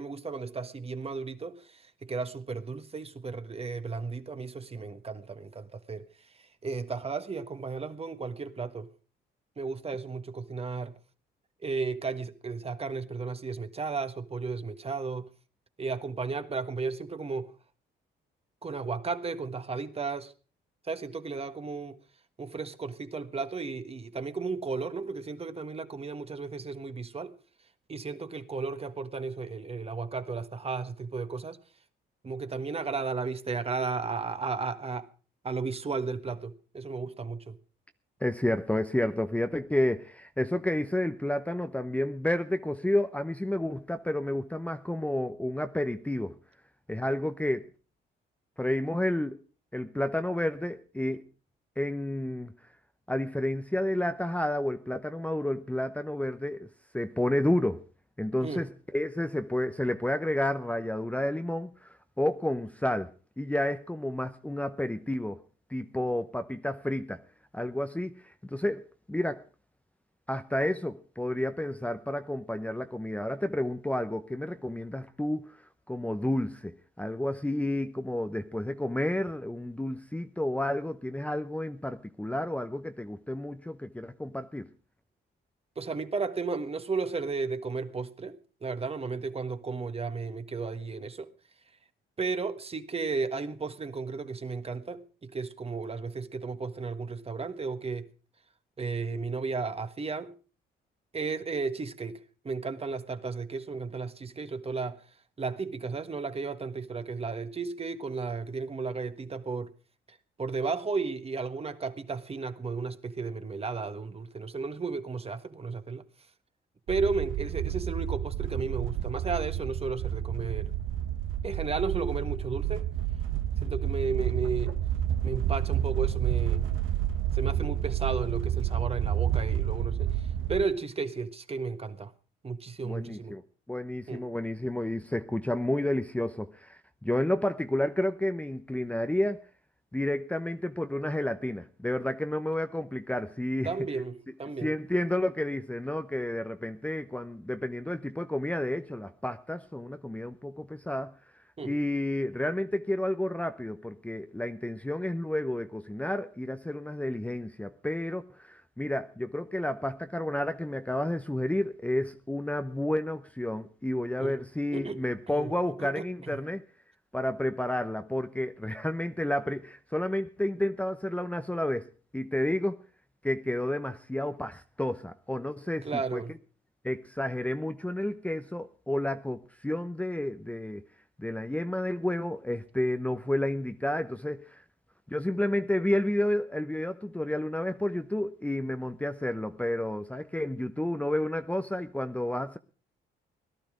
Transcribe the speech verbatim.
Me gusta cuando está así bien madurito, que queda súper dulce y súper eh, blandito. A mí eso sí me encanta, me encanta hacer eh, tajadas y acompañarlas con cualquier plato. Me gusta eso mucho, cocinar eh, calles, eh, o sea, carnes, perdón, así desmechadas o pollo desmechado. Eh, acompañar, para acompañar siempre como con aguacate, con tajaditas, ¿sabes? Siento que le da como un, un frescorcito al plato y, y también como un color, ¿no? Porque siento que también la comida muchas veces es muy visual y siento que el color que aportan eso, el, el aguacate o las tajadas, ese tipo de cosas, como que también agrada a la vista y agrada a, a- a- a- a lo visual del plato. Eso me gusta mucho. Es cierto, es cierto. Fíjate que eso que dice del plátano también verde cocido, a mí sí me gusta, pero me gusta más como un aperitivo. Es algo que freímos el, el plátano verde y en, a diferencia de la tajada o el plátano maduro, el plátano verde se pone duro. Entonces Mm, ese se puede, se le puede agregar ralladura de limón o con sal. Y ya es como más un aperitivo, tipo papita frita, algo así. Entonces, mira, hasta eso podría pensar para acompañar la comida. Ahora te pregunto algo, ¿qué me recomiendas tú como dulce? Algo así como después de comer, un dulcito o algo. ¿Tienes algo en particular o algo que te guste mucho que quieras compartir? Pues a mí para tema, no suelo ser de, de comer postre, la verdad, normalmente cuando como ya me, me quedo ahí en eso. Pero sí que hay un postre en concreto que sí me encanta y que es como las veces que tomo postre en algún restaurante o que eh, mi novia hacía, es eh, cheesecake. Me encantan las tartas de queso, me encantan las cheesecakes, sobre todo la, la típica, ¿sabes? No la que lleva tanta historia, que es la del cheesecake, con la que tiene como la galletita por, por debajo y, y alguna capita fina como de una especie de mermelada, de un dulce. No sé, no sé muy bien cómo se hace, pues no sé hacerla. Pero me- ese, ese es el único postre que a mí me gusta. Más allá de eso, no suelo ser de comer. En general, no suelo comer mucho dulce. Siento que me, me, me, me empacha un poco eso, me, se me hace muy pesado en lo que es el sabor en la boca y luego no sé. Pero el cheesecake sí, el cheesecake me encanta. Muchísimo, muchísimo. Buenísimo, Mm. buenísimo, buenísimo y se escucha muy delicioso. Yo en lo particular creo que me inclinaría directamente por una gelatina. De verdad que no me voy a complicar. Sí, También, sí, sí también. entiendo lo que dice, ¿no? Que de repente, cuando, dependiendo del tipo de comida, de hecho, las pastas son una comida un poco pesada Mm. y realmente quiero algo rápido porque la intención es luego de cocinar ir a hacer unas diligencias, pero mira, yo creo que la pasta carbonara que me acabas de sugerir es una buena opción y voy a ver si me pongo a buscar en internet para prepararla, porque realmente la pri- solamente he intentado hacerla una sola vez y te digo que quedó demasiado pastosa, o no sé si fue Claro. que exageré mucho en el queso o la cocción de, de- de la yema del huevo, este, no fue la indicada, entonces yo simplemente vi el video, el video tutorial una vez por YouTube y me monté a hacerlo, pero sabes que en YouTube uno ve una cosa y cuando vas a hacer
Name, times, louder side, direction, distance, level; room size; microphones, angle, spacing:
voice 1, 0.0-6.1 6.6-8.9 9.6-10.9 11.6-15.3 15.8-17.5 18.6-20.3 20.8-22.0 22.4-27.3 27.9-31.6 32.2-35.1 35.4-37.6 58.4-58.7 85.8-91.3 92.2-98.1 98.8-100.3 101.1-102.2 102.4-105.0 105.4-109.7 110.1-116.0 116.9-120.7 121.4-122.9 123.6-124.7 125.2-126.7 127.3-132.1 132.4-133.3 134.1-134.3 143.6-144.8 151.6-151.8 164.2-164.4 164.7-165.0 165.3-166.4 175.8-176.3, right 4 dB, 30° right, 1.5 m, -34 dB
voice 2, 38.2-46.3 46.9-47.7 48.6-49.4 49.7-51.2 51.8-52.5 53.1-56.7 56.9-57.8 58.2-63.1 63.4-65.4 65.7-67.2 67.5-68.1 68.5-69.4 70.3-75.6 75.9-84.7 132.8-133.4 133.7-139.4 139.9-143.7 144.6-151.1 151.6-158.2 158.5-166.6 167.1-171.9 172.1-172.7 173.2-176.2 176.8-180.8 181.2-184.6 185.1-192.6, left 1 dB, 5° left, 0.9 m, -31 dB
sound 1, 116.9-130.6, right 11 dB, 85° right, 1.2 m, -30 dB
18.0 x 12.0 x 4.9 m
cardioid pair, 90°, 20 cm